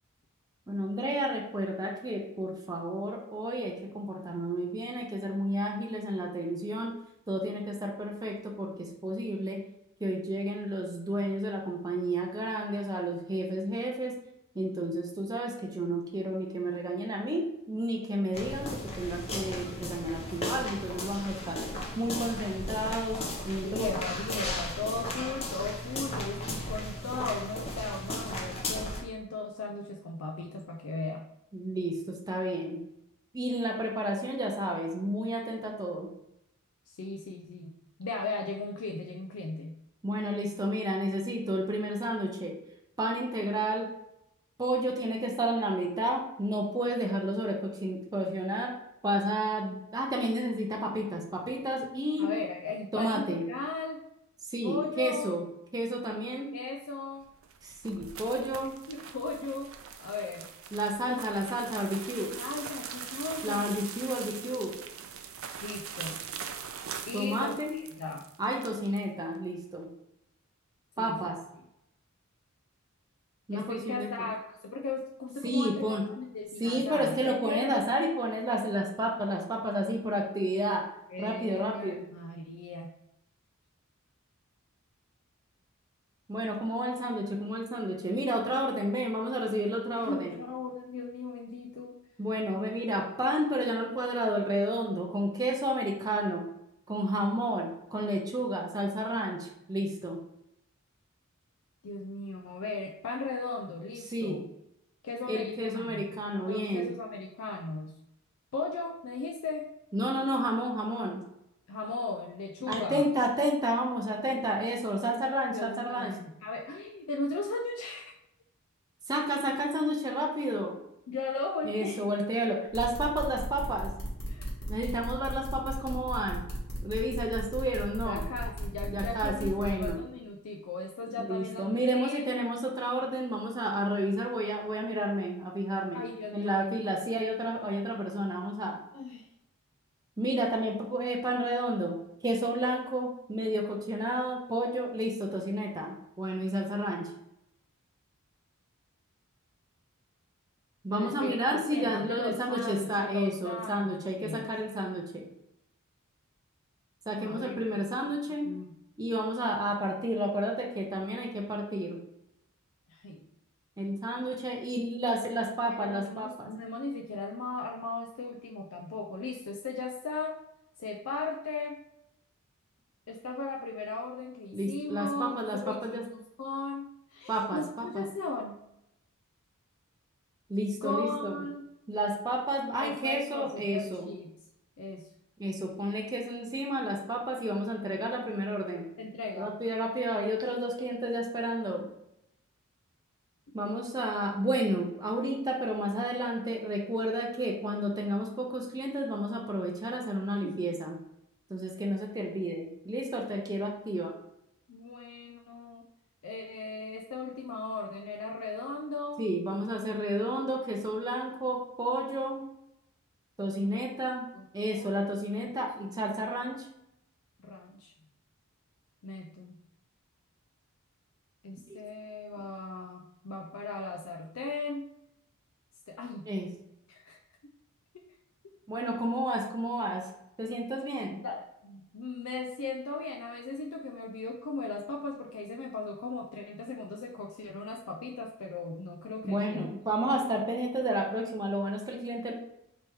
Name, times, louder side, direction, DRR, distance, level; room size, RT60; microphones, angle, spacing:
voice 1, 0.7-6.9 7.3-9.6 10.0-14.1 14.5-21.6 22.0-23.7 31.5-32.8 33.3-36.1 40.0-42.5 43.0-43.9 44.6-48.7 49.0-52.3 52.9-53.4 54.5-55.4 55.7-56.5 57.6-58.7 60.7-62.3 63.4-64.7 67.1-67.7 68.4-69.9 71.0-71.4 73.5-74.3 75.4-76.0 76.6-80.8 81.2-82.0 86.3-90.4 92.2-96.4 96.9-100.2 104.1-104.4 105.3-106.9 109.9-111.2 112.7-116.1 119.1-120.7 121.6-123.9 124.7-126.4 126.8-128.3 128.9-130.0 131.2-136.0 136.3-138.8 140.2-142.0 142.2-147.1 150.8-155.3 157.1-158.5 159.0-162.0 163.8-166.5 174.5-176.0 177.3-178.0 180.5-181.3 181.9-184.1 185.4-188.9 189.4-191.9 193.5-201.0 201.5-204.1 209.2-212.4 213.4-214.3 214.5-216.7 221.7-221.8 226.3-226.5 228.7-230.1 230.4-231.2 239.2-242.3, right 1 dB, 20° right, 0 dB, 0.6 m, -31 dB
sound 1, 18.3-29.0, left 1 dB, 30° left, 0.7 m, -36 dB
voice 2, 23.6-31.2 36.9-37.7 38.0-39.7 52.2-54.0 54.6-55.4 56.5-57.3 58.9-59.7 60.0-60.5 61.1-61.2 62.2-63.7 65.6-66.2 67.1-68.2 71.0-71.2 73.5-75.9 76.2-77.7 81.1-82.9 90.0-92.0 101.8-104.4 105.0-106.0 106.5-108.0 108.5-109.7 111.7-113.1 115.5-118.1 121.1-122.0 124.3-124.5 128.0-132.3 135.9-136.7 138.9-139.3 150.9-151.4 151.7-154.5 157.2-157.6 158.4-158.7 162.9-163.3 165.8-170.4 170.8-171.8 173.1-176.0 176.4-178.6 180.8-181.7 182.8-184.3 184.8-185.1 189.0-189.5 200.4-200.5 204.7-205.8 206.2-209.2 214.3-215.0 215.8-216.1 217.4-217.9 219.0-219.6 221.4-224.9 225.9-226.3 226.9-227.2 231.2-240.1, left 3 dB, 90° left, 1 dB, 0.4 m, -37 dB
sound 2, 57.3-69.0, right 7 dB, 70° right, 0.4 m, -42 dB
sound 3, 122.7-129.9, right 1 dB, 45° left, 1.4 m, -36 dB
3.4 x 3.0 x 4.6 m, 0.82 s
head